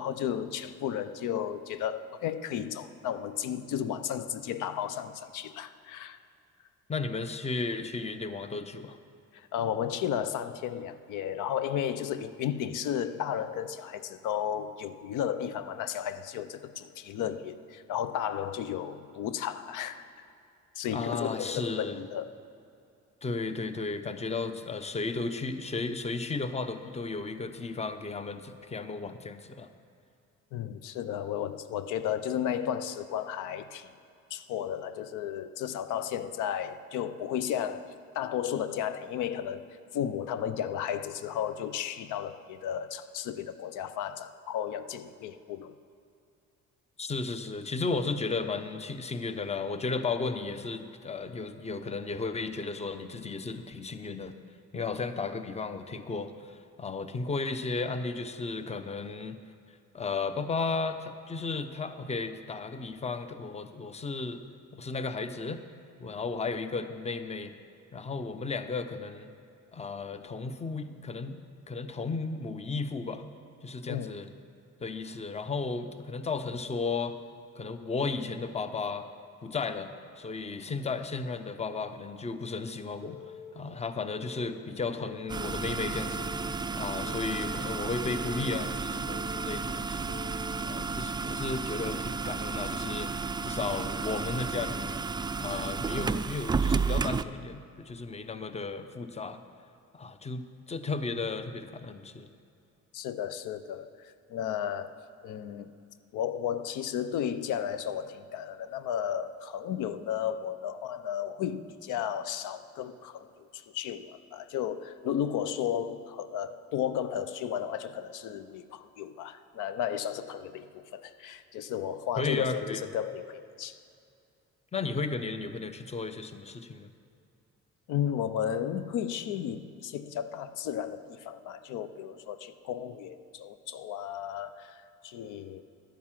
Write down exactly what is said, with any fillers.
然后就全部人就觉得 OK 可以走，那我们今就是晚上直接打包上上去了。那你们去去云顶玩多久啊？呃，我们去了三天两夜，然后因为就是云云顶是大人跟小孩子都有娱乐的地方嘛，那小孩子就有这个主题乐园，然后大人就有赌场啊，所以有这种纷纷娱乐。对对对，感觉到呃，谁都去，谁谁去的话都都有一个地方给他们给他们玩这样子啊。嗯，是的，我我我觉得就是那一段时光还挺错的了，就是至少到现在就不会像大多数的家庭，因为可能父母他们养了孩子之后就去到了别的城市、别的国家发展，然后要见一面也不容易。是是是，其实我是觉得蛮幸幸运的啦。我觉得包括你也是，呃，有有可能也会会觉得说你自己也是挺幸运的，因为好像打个比方，我听过啊，我听过一些案例，就是可能呃，爸爸他就是他，OK，打个比方，我我是我是那个孩子，然后我还有一个妹妹，然后我们两个可能呃同父，可能可能同母异父吧，就是这样子嗯的意思。然后可能造成说，可能我以前的爸爸不在了，所以现在现任的爸爸可能就不是很喜欢我啊，他反而就是比较疼我的妹妹这样子啊，所以可能我会被孤立啊什么之类的。啊，就是我是觉得挺感恩的，就是至少我们的家庭啊没有没有就是比较单纯一点，就是没那么的复杂啊，就这特别的特别的感恩是。是的，是的。那嗯，我我其实对于家人来说，我挺感恩的。那么朋友呢，我的话呢，我会比较少跟朋友出去玩吧。就如如果说朋呃多跟朋友出去玩的话，就可能是女朋友吧。那那也算是朋友的一部分，就是我花可以啊，最多时间可以。就是跟女朋友一起。那你会跟你的女朋友去做一些什么事情呢？嗯，我们会去一些比较大自然的地方吧，就比如说去公园走走啊，去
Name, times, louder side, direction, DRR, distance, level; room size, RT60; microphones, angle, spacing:
voice 1, 0.0-6.2 9.3-20.3 20.8-22.3 30.5-33.9 34.3-39.7 39.9-45.8 73.9-74.1 102.9-104.9 105.2-105.7 106.1-123.8 127.9-135.6, left 9 dB, 85° left, 12 dB, 0.6 m, -34 dB
voice 2, 6.9-9.0 20.9-22.0 23.2-29.7 47.0-54.3 54.7-59.4 59.9-64.4 64.7-65.6 66.0-67.5 67.9-69.3 69.7-73.2 73.6-74.3 74.8-77.2 77.5-79.1 79.4-83.2 83.5-90.1 90.6-93.1 93.4-95.0 95.4-99.4 99.9-102.3 122.2-122.9 124.7-126.9, left 4 dB, 20° left, 10 dB, 0.7 m, -34 dB
Telephone, 83.0-83.5 84.0-84.5 85.0-85.5 86.0-86.6 87.0-87.6 88.1-88.6 89.1-89.6 90.1-90.6, left 9 dB, 60° left, 3.3 m, -46 dB
sound 1, 85.3-97.2, right 4 dB, 15° right, 0.3 m, -32 dB
10.5 x 9.3 x 7.4 m, 2.5 s
cardioid pair, 90°, 30 cm